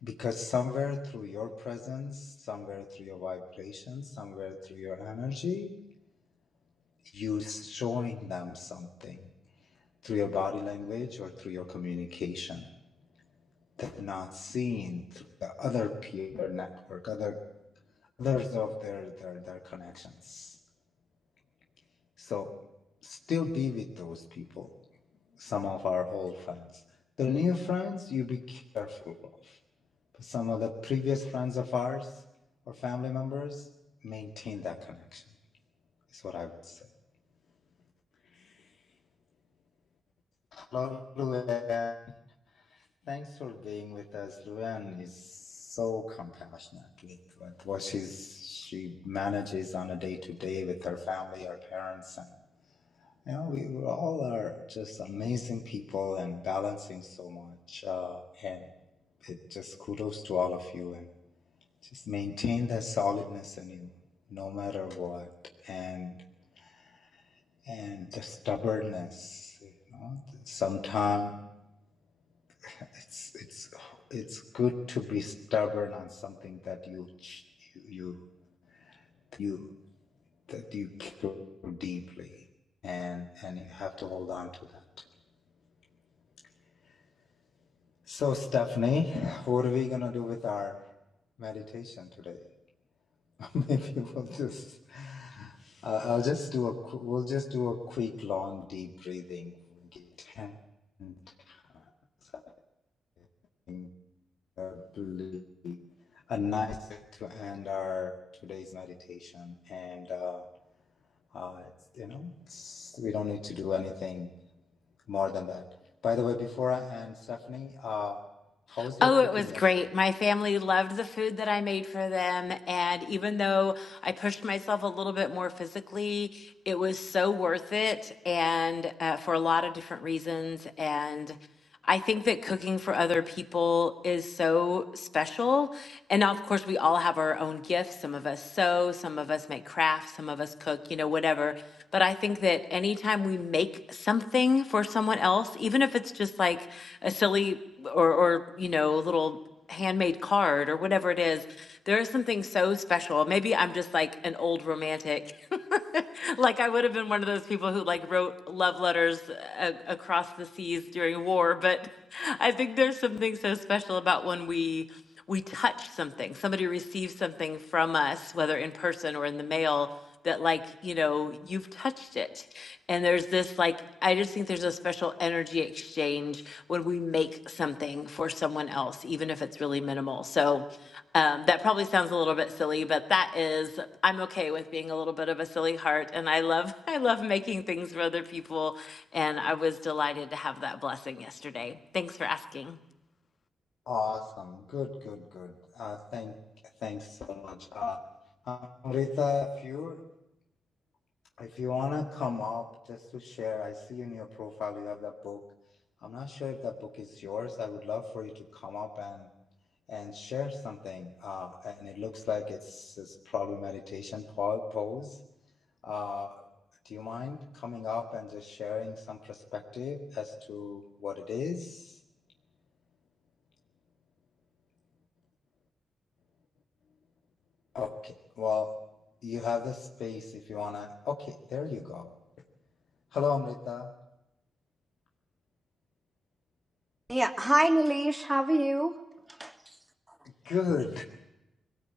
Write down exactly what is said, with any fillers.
Because somewhere through your presence, somewhere through your vibration, somewhere through your energy, you're showing them something through your body language or through your communication that they're not seeing through the other peer network, other others of their, their, their connections. So still be with those people, some of our old friends. The new friends, you be careful of. But some of the previous friends of ours or family members, maintain that connection, is what I would say. Hello, Luann. Thanks for being with us. Luann is so compassionate with, with what she's, she manages on a day-to-day with her family, her parents, and you know, we, we all are just amazing people and balancing so much. Uh, and it just kudos to all of you, and just maintain that solidness in you, no matter what, and and the stubbornness. You know, sometimes it's it's it's good to be stubborn on something that you you you that you care deeply, and and you have to hold on to that. So Stephanie, what are we gonna do with our meditation today? Maybe we'll just uh, I'll just do a we'll just do a quick long deep breathing. Get ten a nice to end our today's meditation, and uh, uh, it's, you know it's, we don't need to do anything more than that. By the way, before I end, Stephanie, uh, how was Oh, it was great. My family loved the food that I made for them. And even though I pushed myself a little bit more physically, it was so worth it, and uh, for a lot of different reasons. And I think that cooking for other people is so special. And of course, we all have our own gifts. Some of us sew, some of us make crafts, some of us cook, you know, whatever. But I think that anytime we make something for someone else, even if it's just like a silly or, or you know, little handmade card or whatever it is, there is something so special. Maybe I'm just like an old romantic. Like I would have been one of those people who like wrote love letters uh, across the seas during war. But I think there's something so special about when we we touch something, somebody receives something from us, whether in person or in the mail, that like, you know, you've touched it. And there's this like, I just think there's a special energy exchange when we make something for someone else, even if it's really minimal. So um, that probably sounds a little bit silly, but that is, I'm okay with being a little bit of a silly heart. And I love, I love making things for other people. And I was delighted to have that blessing yesterday. Thanks for asking. Awesome. Good, good, good. Uh, thank, thanks so much. Uh, uh, Rita, if you if you want to come up just to share, I see in your profile you have that book. I'm not sure if that book is yours. I would love for you to come up and and share something. Uh, and it looks like it's, it's probably meditation pose. Uh, do you mind coming up and just sharing some perspective as to what it is? Okay, well, you have the space if you want to. Okay, there you go. Hello, Amrita. Yeah, hi, Nilesh. How are you? Good.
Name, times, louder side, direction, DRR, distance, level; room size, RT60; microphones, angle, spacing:
voice 1, 0.0-5.7 7.1-9.3 10.0-12.6 13.8-17.4 18.2-20.6 22.2-22.5 23.0-24.7 25.4-26.8 27.2-29.2 29.4-29.6 30.2-32.2 32.7-33.7 34.0-35.2 36.1-36.8 38.4-38.5 40.5-42.0 43.1-52.3 53.3-58.7 59.2-61.1 61.9-63.9 64.3-65.3 65.6-66.2 66.6-66.9 67.6-71.4 72.6-78.2 78.8-79.0 79.4-79.6 80.5-82.4 82.8-84.8 88.1-90.7 91.4-92.4 93.4-100.5 101.0-101.1 101.5-101.8 103.7-103.9 104.6-105.8 106.3-108.1 108.4-110.4 111.3-114.3 115.1-115.6 116.0-118.2 118.7-119.1 119.4-119.6 193.9-196.3 196.8-198.0 198.4-200.0 201.4-202.6 202.9-205.4 206.0-209.3 209.9-215.2 215.8-216.3 216.9-222.0 227.7-228.7 229.2-232.2 233.1-233.9 240.4-241.0, left 6 dB, 80° left, 1 dB, 1.9 m, -35 dB
voice 2, 119.0-131.4 131.8-141.5 141.9-149.4 149.7-155.2 155.5-161.8 162.1-165.0 165.3-169.9 170.2-180.6 180.9-192.8, left 5 dB, 55° left, 9 dB, 1.6 m, -28 dB
voice 3, 237.1-238.9 239.4-239.5, right 1 dB, 10° right, 6 dB, 2.4 m, -25 dB
21.5 x 18.0 x 8.7 m, 0.89 s
cardioid pair, 75°, 0 cm